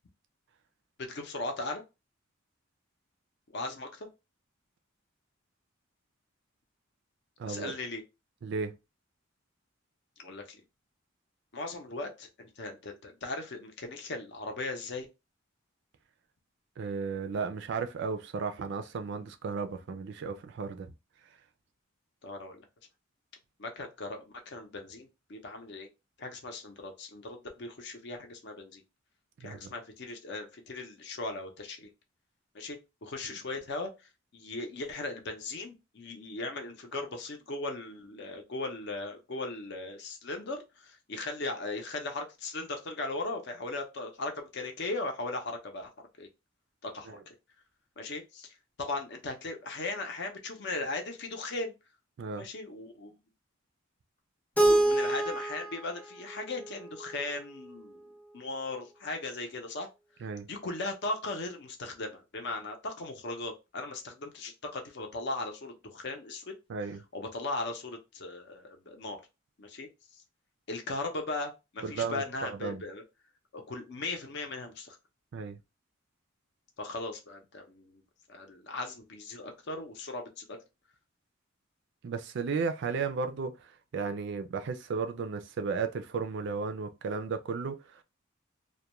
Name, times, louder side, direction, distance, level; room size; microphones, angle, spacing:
voice 1, 1.0-1.8 3.5-4.1 7.4-8.0 10.2-10.6 11.5-15.1 22.2-22.6 23.6-25.9 26.2-28.8 29.4-31.9 32.5-45.9 46.2-46.3 46.8-47.3 48.0-51.7 52.3-53.1 54.6-58.0 58.3-59.9 60.5-66.6 67.1-69.2 69.6-69.9 70.7-73.0 73.5-75.0 76.8-78.0 78.3-80.6, left 2 dB, 55° left, 0.6 m, -38 dB
voice 2, 7.4-7.7 8.4-8.7 16.8-20.9 29.4-29.7 33.3-33.4 47.1-47.2 52.2-52.5 60.2-60.5 66.7-67.0 71.8-72.8 75.3-75.6 82.0-83.5 83.9-88.0, right 5 dB, 55° right, 0.4 m, -34 dB
Keyboard (musical), 54.6-57.5, right 2 dB, 5° left, 0.4 m, -28 dB
2.3 x 2.2 x 2.9 m
head